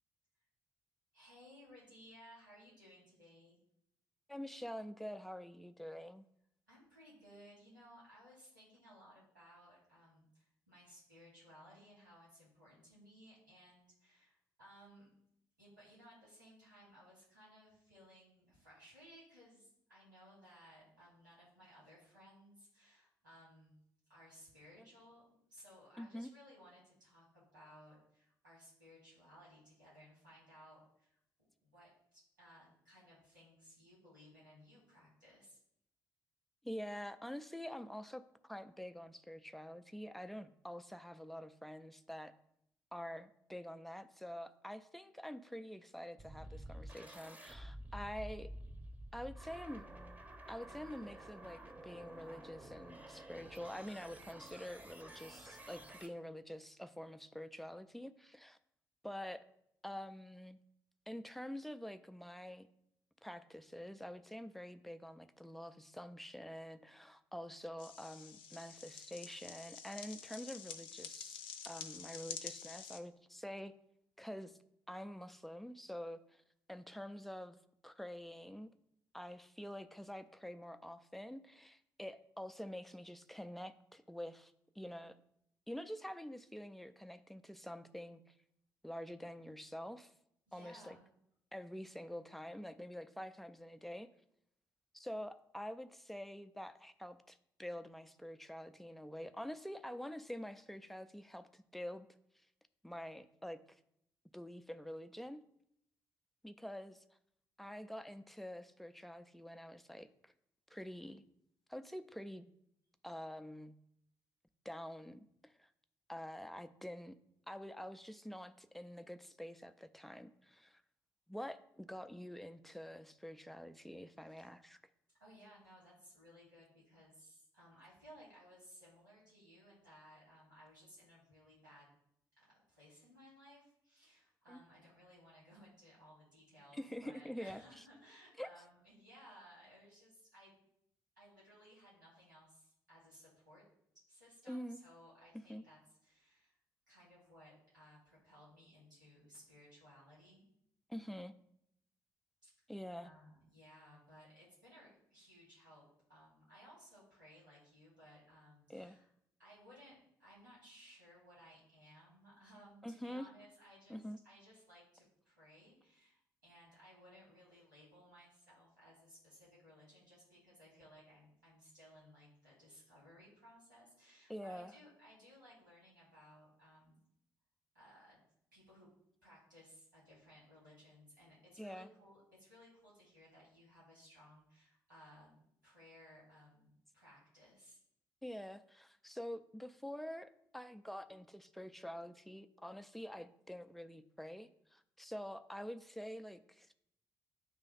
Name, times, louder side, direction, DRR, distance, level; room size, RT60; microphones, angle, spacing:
voice 1, 1.1-3.6 6.7-15.1 15.6-23.8 24.1-35.6 90.5-91.0 124.3-124.5 125.2-131.9 132.4-140.6 141.2-143.6 143.9-145.8 146.0-146.6 146.9-150.5 152.4-152.5 153.0-159.1 159.4-177.0 177.7-178.2 178.5-178.9 179.2-187.8, equal, 90° right, -7 dB, 2.4 m, -61 dB
voice 2, 4.3-6.3 24.8-24.9 26.0-26.3 36.6-42.3 42.9-48.5 49.1-49.9 50.5-58.6 59.0-59.4 59.8-60.6 61.1-62.7 63.2-73.7 74.2-74.5 74.9-76.4 76.7-77.6 77.8-78.7 79.1-85.1 85.7-88.2 88.8-90.1 90.5-91.0 91.5-94.1 94.9-102.1 102.8-103.8 104.3-105.4 106.4-107.0 107.6-110.3 110.7-111.2 111.7-112.5 113.0-113.7 114.6-115.7 116.1-117.1 117.5-120.8 121.3-124.8 134.5-134.6 136.7-137.8 138.4-138.5 144.5-144.8 145.5-145.6 150.9-151.3 152.7-153.1 158.7-159.0 162.8-163.3 163.9-164.2 174.3-174.7 181.6-181.9 188.2-196.7, equal, ahead, 10 dB, 0.5 m, -47 dB
sound 1, 46.2-56.1, right 1 dB, 15° right, 0.9 m, -51 dB
sound 2, 67.8-73.0, left 7 dB, 60° left, 0.6 m, -49 dB
9.2 x 3.2 x 4.0 m, 0.73 s
figure-of-eight pair, 40°, 10 cm